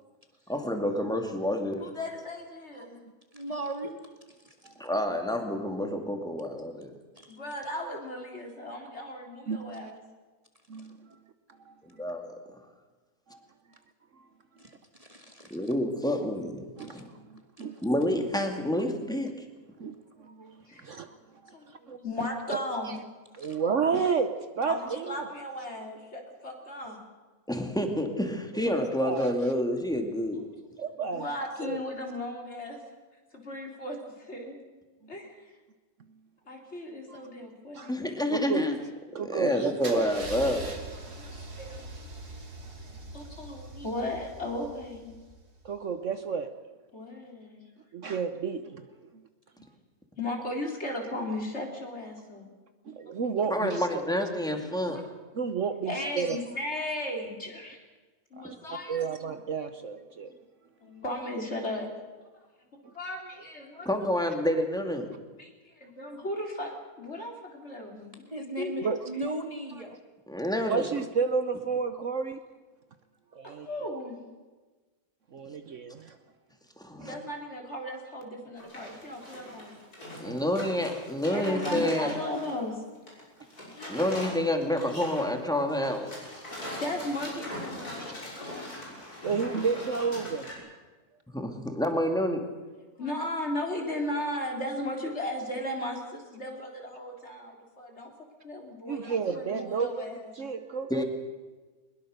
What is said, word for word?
I'm finna go commercial. Watch this. Who that is Adrian? Maury. Alright, now I'm gonna do commercial Coco. Watch this. Bro, that was Malia, so I'm gonna remove your ass. Ooh, fuck me. Malia, Malia's bitch. Marco. What? Stop eating my pants. Shut the fuck up. She on a club on the hood. She a good. Well, I couldn't with them long ass Supreme Forces. I can't. It's so damn funny. Yeah, that's what I love. What? Oh, okay. Coco, guess what? What? You can't beat me. Marco, you scared of me. Shut your ass up. Who won't be scared? Nasty and fun. Who won't be scared? Hey, Sage. I'm my dad shut up. Promise, shut up. Coco ain't dating none of them. Who the fuck? What the fuck is that? His name is Snooney. No. But she's still on the phone with Corey? Oh. Going again. That's not even a car, that's called different than a car. You don't put it on. No, no, said. No, no, think I grab my phone and turn it out. That's monkey. Well, he did so over. That might know. No, no, he did not. That's what you can ask Jayla, my sister, their brother the whole time. Before, don't fucking play with me. You can't bend over and shit, Coco.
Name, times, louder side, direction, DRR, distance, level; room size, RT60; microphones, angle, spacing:
voice 1, 0.5-1.9 4.8-6.9 11.8-12.3 15.5-17.1 17.8-19.3 27.5-30.4 37.9-38.8 39.2-40.7 53.5-55.0 63.8-65.1 70.3-70.9 76.8-77.1 80.2-82.1 83.9-86.1 91.3-92.4 100.9-101.0, left 1 dB, ahead, 4 dB, 2.4 m, -28 dB
voice 2, 1.8-3.0 7.3-10.0 20.7-20.8 21.5-23.0 24.6-27.0 31.1-32.8 33.3-34.5 35.1-35.5 36.5-37.9 41.0-41.8 43.1-45.1 46.9-47.6 50.2-52.5 54.6-54.8 55.9-57.8 58.3-59.1 60.8-61.9 62.9-63.9 65.4-65.5 65.8-66.7 67.0-68.9 73.4-74.2 77.0-79.7 81.3-82.8 86.8-88.7 93.0-98.1 98.4-100.3, left 1 dB, 45° left, 1 dB, 3.9 m, -36 dB
voice 3, 3.3-3.9 4.4-4.5 7.2-7.3 14.6-15.6 16.8-16.9 17.6-17.7 23.4-23.6 68.3-69.9, right 2 dB, 25° right, 3 dB, 2.0 m, -37 dB
voice 4, 9.5-9.9 10.7-11.0 11.7-11.8 13.3-13.4 14.1-14.2 16.8-17.0 17.3-17.8 19.8-21.2 21.4-21.5 21.9-22.0 23.4-25.3 28.7-29.4 30.8-31.3 31.6-31.8 37.1-37.2 37.7-37.9 38.3-38.6 39.1-40.3 45.6-46.5 47.9-48.8 52.9-53.9 55.3-56.4 58.4-60.3 62.8-62.9 68.8-69.0 70.7-72.4 73.3-73.7 75.3-76.2 77.0-77.1 80.3-80.4 81.7-81.8 83.7-83.8 89.2-90.7 98.9-100.0 100.3-101.0, right 5 dB, 55° right, 9 dB, 1.2 m, -31 dB
Car / Engine starting / Idling, 39.8-45.7, right 2 dB, 85° right, 3.4 m, -42 dB
Wood-handling, 78.6-82.6 83.0-90.5, left 1 dB, 80° left, 6.5 m, -41 dB
22.0 x 21.5 x 6.6 m, 1.3 s
omnidirectional pair, 1.6 m